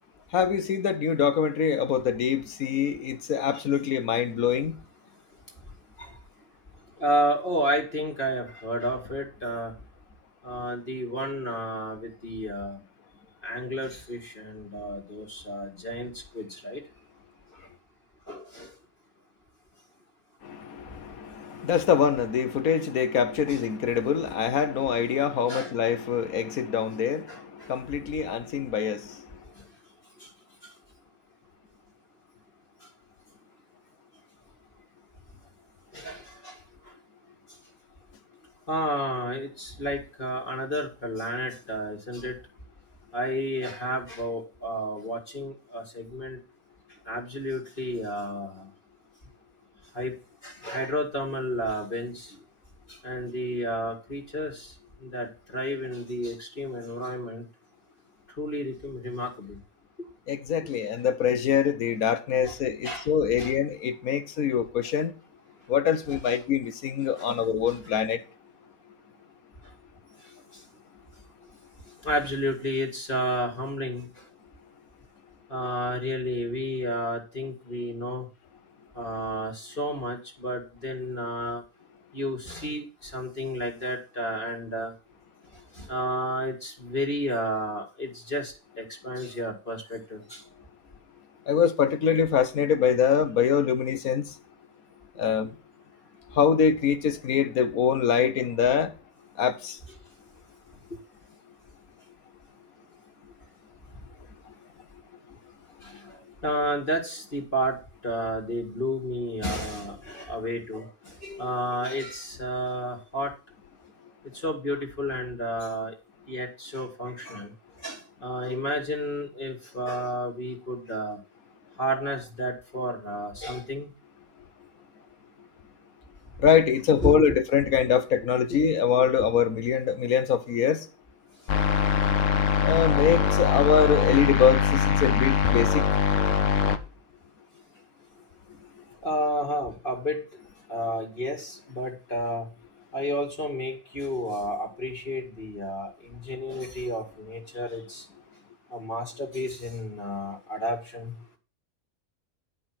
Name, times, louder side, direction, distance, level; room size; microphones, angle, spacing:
voice 1, 0.3-4.8 20.4-29.3 60.3-65.1 65.7-68.2 91.5-94.3 95.2-95.6 96.3-98.9 99.4-99.8 126.4-130.9 132.6-135.9, left 8 dB, 85° left, 1.4 m, -24 dB
voice 2, 7.0-9.7 10.4-12.8 13.4-16.8 18.3-18.7 23.5-23.6 25.5-25.7 27.3-27.7 29.6-29.7 30.2-30.3 30.6-30.7 35.9-36.6 38.7-42.4 43.1-46.4 47.1-48.7 49.9-50.2 50.4-52.4 52.9-54.7 55.0-57.5 58.4-59.6 62.4-62.6 62.8-63.1 63.4-63.5 66.3-66.4 67.2-67.3 70.5-70.6 72.0-74.2 75.5-78.3 79.0-81.6 82.1-84.9 85.8-90.4 105.8-106.2 106.4-113.3 114.4-115.9 116.3-117.5 117.8-121.2 121.8-123.9 127.0-127.2 128.5-128.6 139.0-140.2 140.7-142.5 142.9-148.1 148.7-151.1, equal, 40° left, 2.1 m, -31 dB
sound 1, 131.5-136.8, left 7 dB, 65° left, 1.2 m, -22 dB
10.0 x 5.4 x 5.8 m
omnidirectional pair, 1.5 m